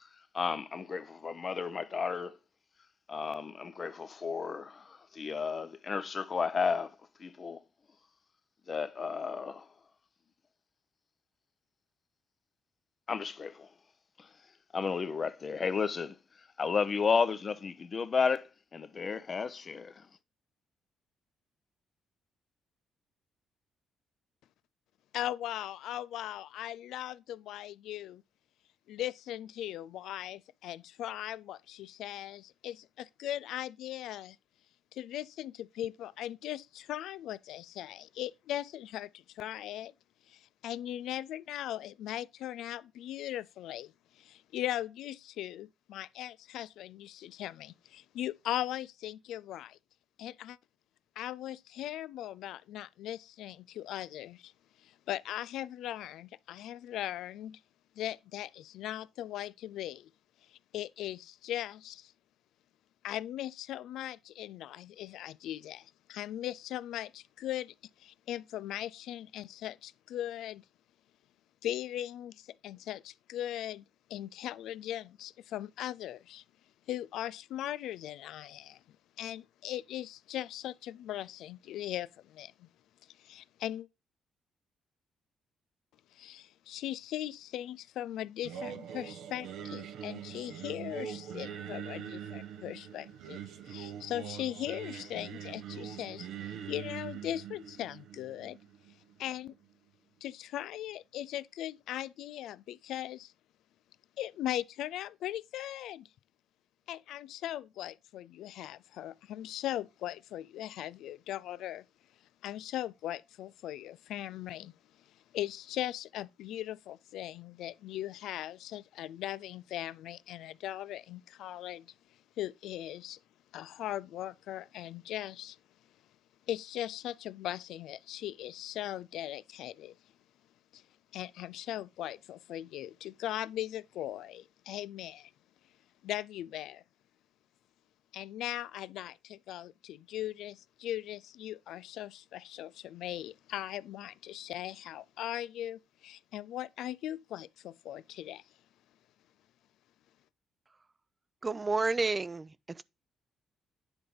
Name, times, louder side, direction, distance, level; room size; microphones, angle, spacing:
voice 1, 0.3-2.4 3.1-7.6 8.7-9.7 13.1-13.7 14.2-14.3 14.7-16.2 16.6-20.0, left 5 dB, 40° left, 0.8 m, -33 dB
voice 2, 25.1-28.2 28.9-34.4 34.9-39.9 40.3-49.8 50.2-50.6 51.2-54.5 54.8-57.6 58.0-60.1 60.4-62.1 63.0-70.6 71.6-73.8 74.1-76.4 76.9-78.8 79.2-82.7 83.0-83.9 86.1-98.6 98.9-99.6 100.2-103.3 104.2-106.1 106.9-111.9 112.4-114.7 115.1-121.9 122.4-123.2 123.5-125.6 126.5-130.0 130.7-130.8 131.1-135.3 136.0-136.8 138.1-148.4, left 12 dB, 85° left, 0.3 m, -39 dB
Singing, 88.4-99.5, right 9 dB, 85° right, 0.8 m, -43 dB
voice 3, 151.4-152.8, right 3 dB, 25° right, 0.5 m, -31 dB
10.0 x 3.5 x 5.5 m
cardioid pair, 90°, 0 cm